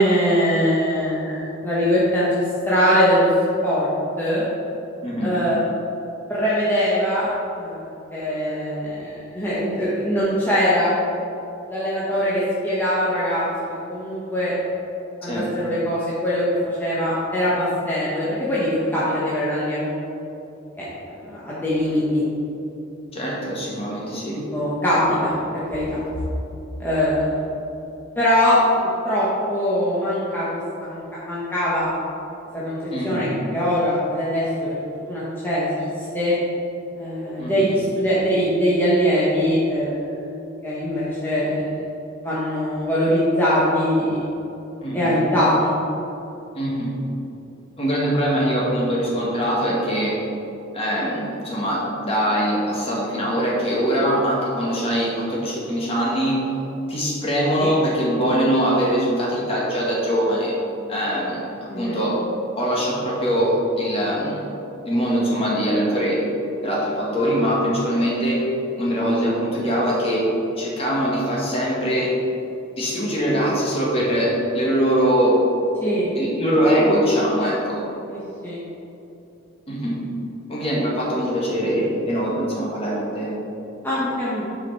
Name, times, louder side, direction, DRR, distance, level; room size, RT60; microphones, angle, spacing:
voice 1, 0.0-3.3 3.6-3.9 4.2-4.5 5.2-5.6 6.3-7.3 7.6-10.9 11.7-13.4 13.9-14.5 15.2-19.9 20.8-20.9 21.2-22.2 24.3-26.0 26.8-27.2 28.2-28.6 29.0-31.9 32.5-32.8 33.0-34.7 35.1-36.4 37.0-40.0 40.6-41.7 42.2-44.2 44.9-45.7 57.6-57.7 61.7-62.0 75.8-76.1 78.4-78.6 83.8-84.4, equal, 10° left, -10 dB, 1.2 m, -22 dB
voice 2, 5.0-5.3 15.3-15.5 23.1-24.4 32.9-33.3 37.4-37.7 44.8-45.2 46.6-47.0 47.8-50.2 50.7-56.4 56.9-60.6 60.9-61.5 61.8-62.2 62.6-63.5 63.8-64.4 64.9-66.2 66.6-68.4 68.8-70.2 70.6-72.1 72.8-75.4 76.2-77.8 79.7-80.0 80.5-83.3, equal, 30° left, -5 dB, 1.7 m, -22 dB
9.8 x 5.0 x 4.2 m, 2.9 s
head